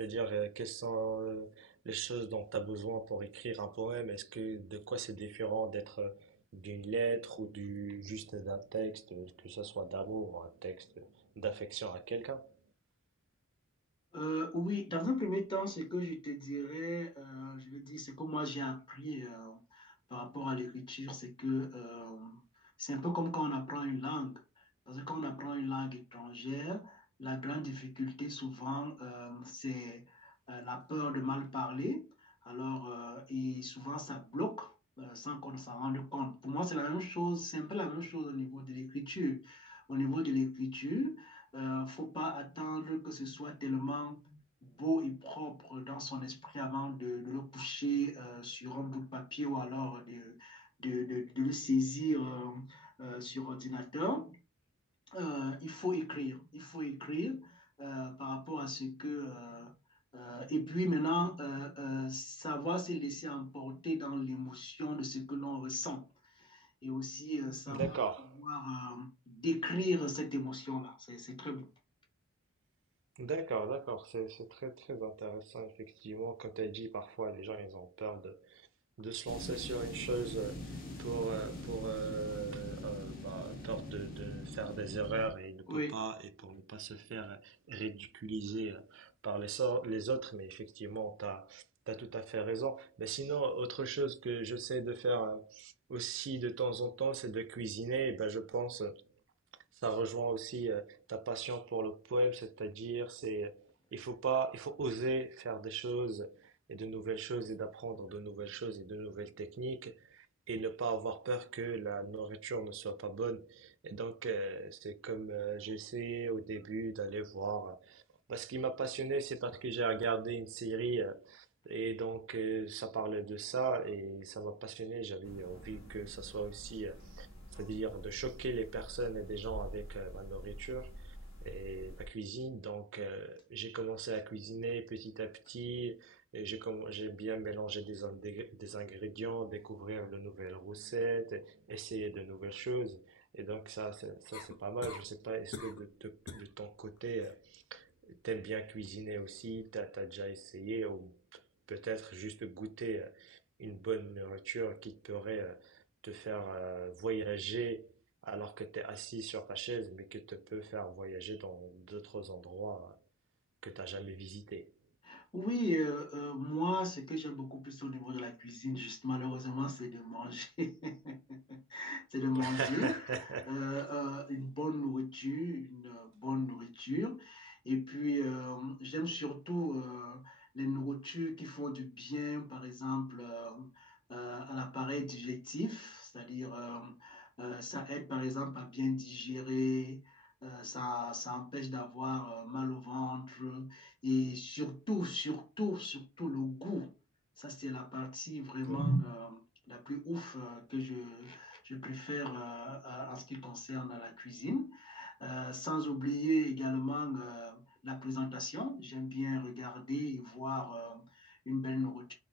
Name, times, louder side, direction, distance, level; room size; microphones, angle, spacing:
voice 1, 0.0-12.5 67.7-68.2 73.2-78.7 79.0-99.0 99.8-118.0 118.3-127.3 127.6-131.2 131.4-151.4 151.7-157.9 158.2-163.0 163.6-164.7 172.4-173.5 198.6-198.8, right 4 dB, 60° right, 0.4 m, -38 dB
voice 2, 14.1-22.4 22.8-24.4 24.9-54.4 55.1-59.7 60.1-66.0 66.4-68.0 68.4-71.7 85.7-86.0 165.0-196.9 197.4-212.1, left 1 dB, 20° left, 0.9 m, -37 dB
sound 1, 79.3-85.3, left 1 dB, 40° left, 1.2 m, -44 dB
sound 2, 125.2-132.1, equal, 75° left, 1.9 m, -48 dB
sound 3, 144.3-145.1 145.5-145.9 146.3-146.5 147.0-147.4 149.2-149.3, left 5 dB, 90° left, 0.6 m, -45 dB
4.1 x 3.9 x 2.7 m
head